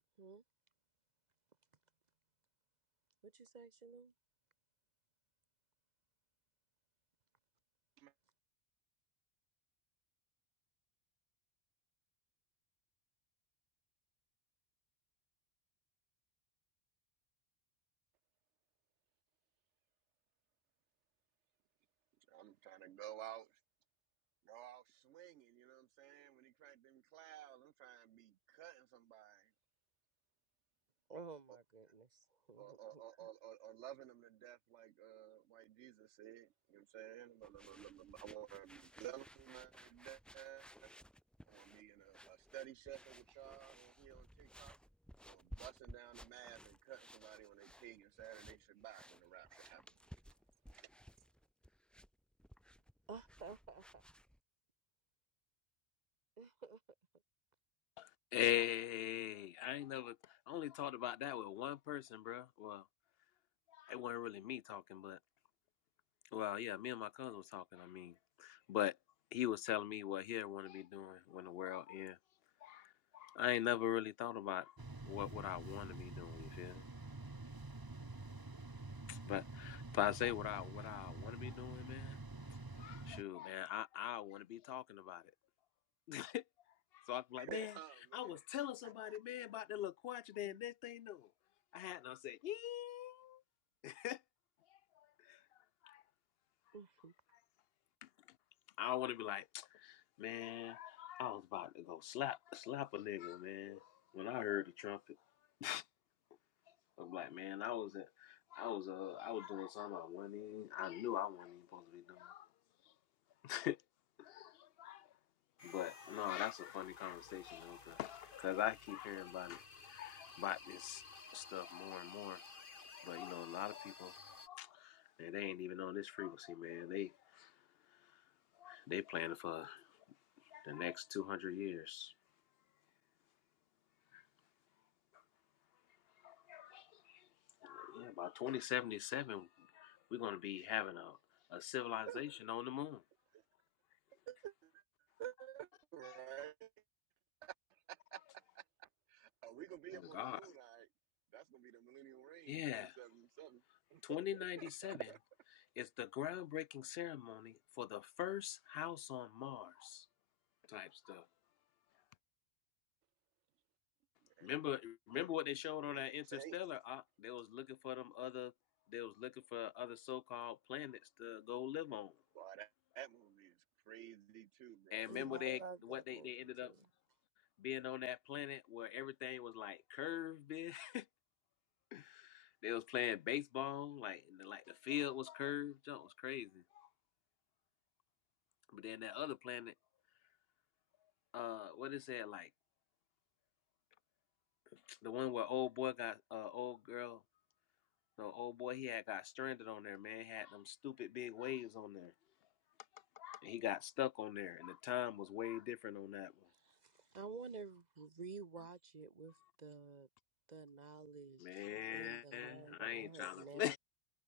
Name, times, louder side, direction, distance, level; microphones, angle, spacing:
voice 1, 3.2-4.1 31.1-33.3 53.1-54.0 56.4-56.8 90.4-90.6 96.7-97.1 175.0-176.9 206.5-210.1 210.5-213.8, right 5 dB, 40° right, 1.2 m, -52 dB
voice 2, 22.3-23.6 24.4-29.5 32.6-40.9 41.5-44.8 45.3-50.0 50.7-50.8 87.3-88.4 88.8-89.2 140.6-140.7 142.1-142.2 143.3-143.4 144.3-144.8 145.2-146.7 147.4-150.9 151.3-153.6 153.9-155.2 164.2-164.5 165.1-165.3 165.8-166.6 172.3-175.4, right 12 dB, 85° right, 0.9 m, -53 dB
sound 1, 37.4-54.4, equal, ahead, 2.2 m, -59 dB
voice 3, 58.0-62.9 63.7-65.2 66.3-69.0 69.3-72.2 72.6-74.8 75.0-76.9 79.1-82.2 82.8-85.3 86.1-86.4 86.9-87.7 88.1-91.3 91.7-93.4 93.8-94.2 94.7-95.4 95.8-96.0 98.0-98.1 98.8-105.2 105.6-105.8 107.0-112.5 112.9-113.0 113.4-113.8 114.2-115.1 115.6-121.0 121.3-122.4 122.9-124.2 124.5-127.5 128.0-128.2 128.6-130.0 130.5-132.1 134.1-134.2 136.2-137.3 137.6-141.2 141.5-143.0 149.9-150.4 152.5-153.0 154.0-155.0 155.8-160.1 160.7-161.3 164.4-168.5 168.9-172.1 174.9-176.7 177.6-181.1 181.9-186.9 188.7-189.7 191.3-192.5 194.7-197.2 198.2-202.1 203.2-206.5 211.4-213.8, left 12 dB, 65° left, 0.7 m, -43 dB
sound 2, 74.8-83.2, right 2 dB, 20° right, 1.1 m, -48 dB
sound 3, 115.6-124.5, left 4 dB, 50° left, 2.0 m, -56 dB
omnidirectional pair, 1.2 m